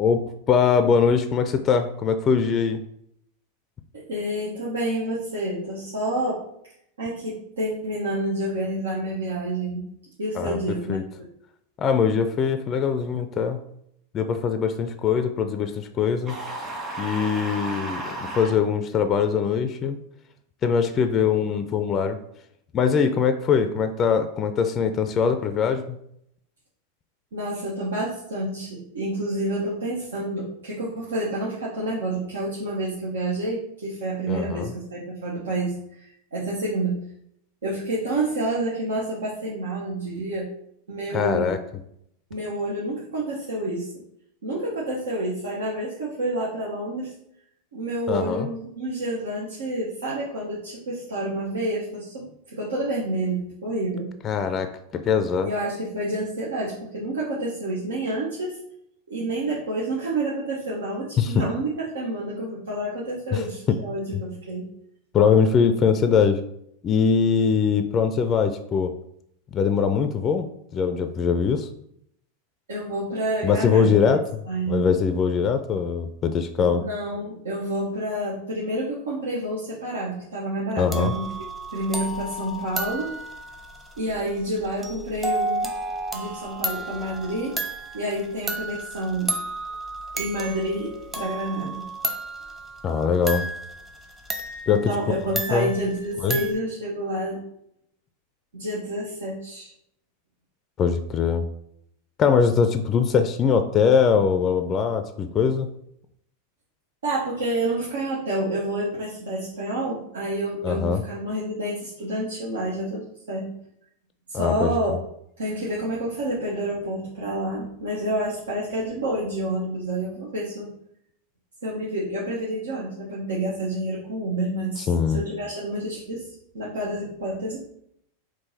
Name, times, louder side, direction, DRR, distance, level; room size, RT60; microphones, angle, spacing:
voice 1, 0.0-2.8 10.4-10.6 10.9-11.0 11.8-13.6 14.1-16.4 17.0-20.0 20.6-22.2 22.7-26.0 34.3-34.7 41.1-41.6 48.1-48.5 54.2-55.5 61.2-61.4 63.3-63.8 65.1-66.4 66.8-68.9 69.5-70.5 70.7-71.7 73.4-74.4 74.7-76.8 80.8-81.1 92.8-93.5 94.7-94.9 95.5-95.7 96.2-96.4 100.8-101.5 102.2-105.7 110.6-111.0 114.3-115.0 124.8-125.2, left 6 dB, 35° left, 8 dB, 0.4 m, -22 dB
voice 2, 3.9-6.4 7.0-9.9 10.2-11.0 27.3-37.0 37.6-40.5 40.9-41.6 42.3-43.9 44.4-47.1 47.7-54.1 55.4-58.6 59.1-64.7 72.7-74.1 74.5-74.9 76.6-81.3 81.7-83.2 84.0-85.7 86.1-87.6 87.9-89.4 90.1-91.9 94.7-97.4 98.5-99.7 107.0-113.5 114.3-114.9 115.4-120.7 121.6-124.9 125.1-127.6, right 1 dB, 80° right, -5 dB, 0.9 m, -29 dB
sound 1, 16.3-18.6, right 2 dB, 25° right, 1.5 m, -33 dB
sound 2, 80.9-96.5, right 1 dB, 10° right, 0.7 m, -32 dB
3.8 x 2.5 x 4.1 m, 0.74 s
hypercardioid pair, 100°, 0 cm